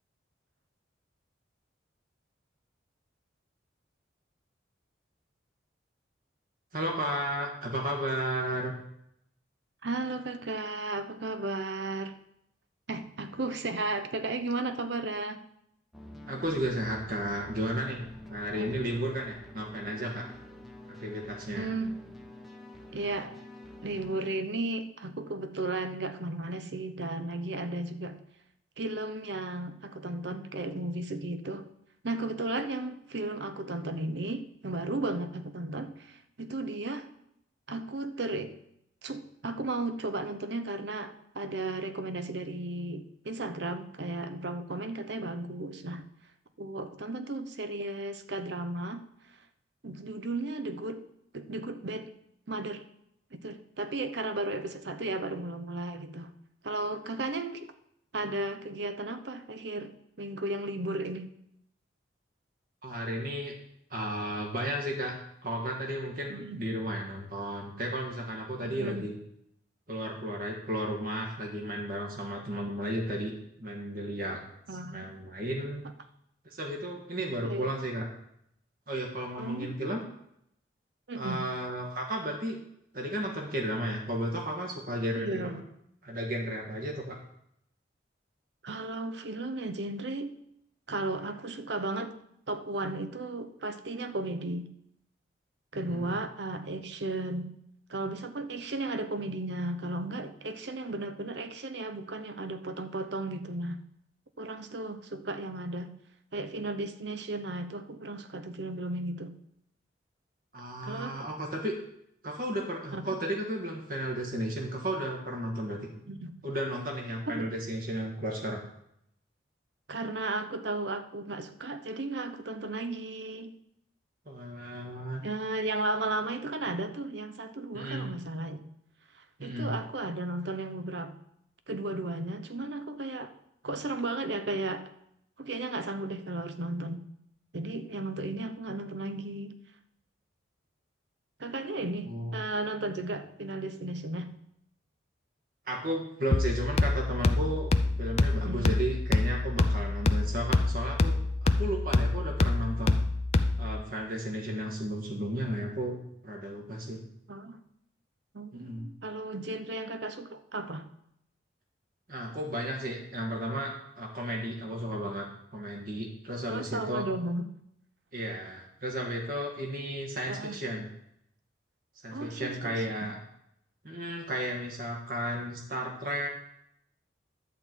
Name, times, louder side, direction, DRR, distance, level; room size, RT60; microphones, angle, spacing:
voice 1, 6.7-8.7 16.3-18.0 18.3-20.2 20.9-21.7 62.8-63.5 63.9-65.1 65.4-69.2 69.9-74.4 74.9-75.8 76.4-78.0 78.9-80.0 81.1-82.6 82.9-85.6 86.0-87.2 95.7-96.2 110.5-111.7 112.2-115.9 116.4-118.6 124.2-125.2 127.7-128.1 129.4-129.7 142.1-142.4 145.6-147.7 148.0-151.2 151.4-153.0 153.6-156.0 156.2-157.0 158.5-158.9 162.1-165.3 165.5-167.0 168.1-170.9 172.0-173.2 173.8-176.3, equal, 50° right, 0 dB, 1.6 m, -34 dB
voice 2, 9.8-12.1 12.9-15.4 18.5-18.8 21.5-21.9 22.9-23.3 23.8-28.2 28.8-31.7 32.0-37.1 37.7-38.5 39.0-46.0 46.6-49.0 49.8-51.0 51.3-52.1 52.5-52.8 53.3-56.3 56.6-57.7 58.1-61.3 66.3-66.6 68.6-69.1 74.7-75.1 77.4-77.7 79.4-79.9 81.1-81.4 85.1-85.5 88.6-90.4 90.9-92.1 92.5-94.7 95.7-97.5 97.9-103.8 104.4-105.9 106.3-109.3 110.8-111.3 112.9-113.1 116.1-116.4 117.3-117.5 119.9-123.5 125.2-128.6 129.1-131.2 131.7-133.3 133.6-134.9 135.4-137.0 137.5-139.6 141.4-144.3 148.5-148.7 157.3-157.6 158.3-160.9 166.5-167.5 170.3-170.5 172.1-172.8, right 2 dB, 70° right, 9 dB, 0.8 m, -35 dB
sound 1, 15.9-24.4, left 1 dB, ahead, 0.9 m, -48 dB
sound 2, 146.3-153.8, left 2 dB, 35° left, 0.5 m, -26 dB
11.0 x 4.6 x 8.1 m, 0.75 s
head